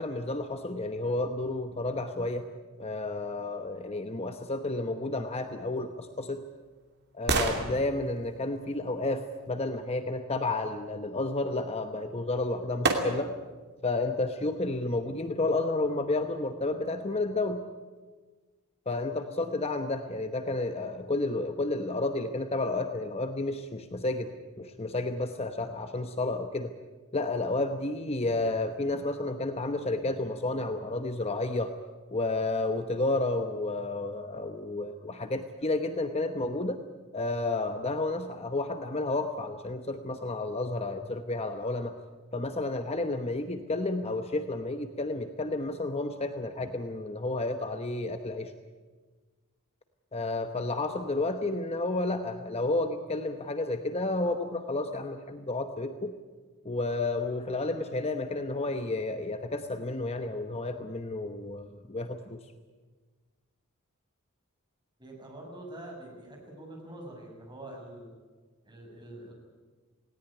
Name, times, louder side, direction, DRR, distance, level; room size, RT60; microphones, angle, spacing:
voice 1, 0.0-2.5 2.8-6.4 7.1-13.3 13.8-17.6 18.9-24.3 24.6-26.7 27.1-31.7 32.1-36.8 37.1-41.9 42.3-48.5 50.1-56.1 56.6-62.4, left 2 dB, 30° left, 7 dB, 0.9 m, -31 dB
sound 1, 5.7-9.8 11.9-12.0 12.8-13.5 14.0-14.1, right 3 dB, 50° right, 2.6 m, -33 dB
voice 2, 65.0-68.1 68.6-69.3, right 1 dB, 20° right, 0 dB, 6.6 m, -45 dB
19.0 x 18.0 x 9.9 m, 1.3 s
head